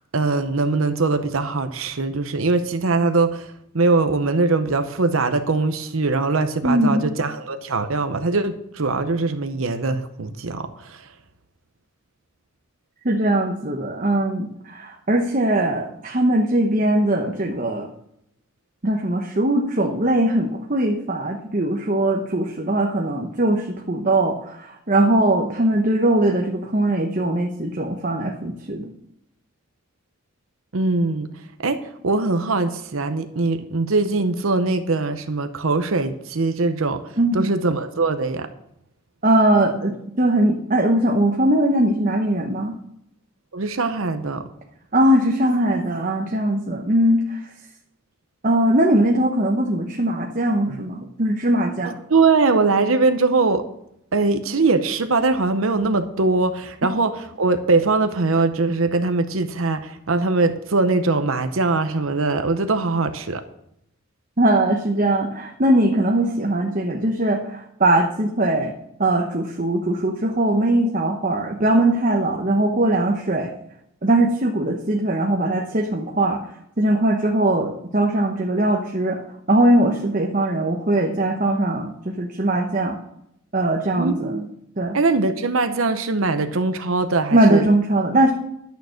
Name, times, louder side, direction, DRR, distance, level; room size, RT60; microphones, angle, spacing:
voice 1, 0.1-11.0 30.7-31.3 31.6-37.0 37.3-38.5 43.5-44.4 52.1-53.6 54.1-63.4 83.9-84.5 84.9-87.7, right 3 dB, 75° right, 8 dB, 0.8 m, -21 dB
voice 2, 6.6-7.1 13.0-17.9 18.8-28.9 37.2-37.5 39.2-42.7 44.9-47.4 48.4-51.9 64.4-68.7 69.0-73.5 74.0-76.4 76.8-79.2 79.5-83.0 83.5-84.5 84.8-85.0 87.3-88.3, right 1 dB, 40° right, 1 dB, 1.0 m, -20 dB
12.0 x 6.8 x 6.4 m, 0.77 s
head